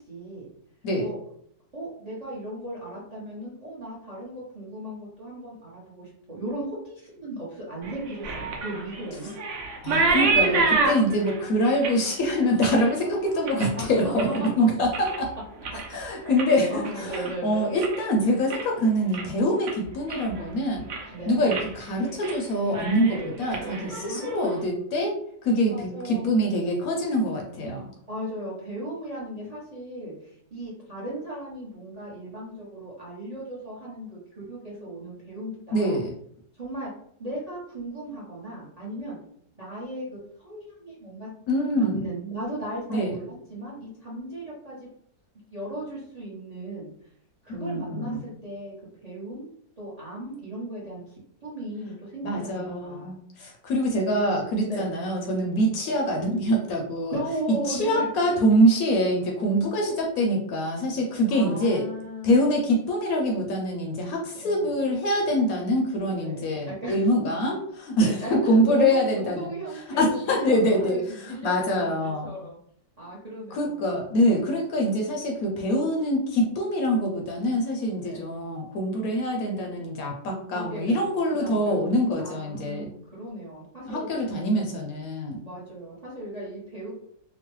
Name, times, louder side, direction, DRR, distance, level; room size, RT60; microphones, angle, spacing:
voice 1, 0.1-0.5 1.0-1.2 1.7-9.3 13.8-14.7 16.5-17.7 21.1-21.5 24.0-24.6 25.7-26.4 28.1-34.2 34.5-36.0 36.6-36.9 37.2-39.2 39.5-40.1 40.4-41.3 41.7-44.9 45.5-46.9 47.4-48.7 49.0-49.5 49.8-51.0 51.4-53.1 54.7-54.9 57.1-58.3 61.3-62.5 64.4-64.7 66.2-67.0 68.0-72.6 73.0-73.9 78.0-78.3 80.4-81.1 81.4-81.7 82.2-84.1 85.4-86.9, right 1 dB, 35° right, -6 dB, 0.7 m, -36 dB
sound 1, 7.8-14.5 14.8-15.3 15.6-18.1 18.4-18.8 19.1-19.3 19.7-20.5 20.8-21.1 21.5-21.7 22.0-22.4 22.7-24.5, right 4 dB, 65° right, 0.8 m, -29 dB
voice 2, 9.8-14.9 15.9-20.8 21.3-27.9 35.7-36.1 41.5-42.0 42.9-43.1 47.5-48.2 52.2-57.2 57.6-61.9 62.2-72.3 73.5-82.9 83.8-85.4, equal, 70° left, 1 dB, 0.9 m, -25 dB
3.0 x 2.1 x 3.0 m, 0.66 s
omnidirectional pair, 1.8 m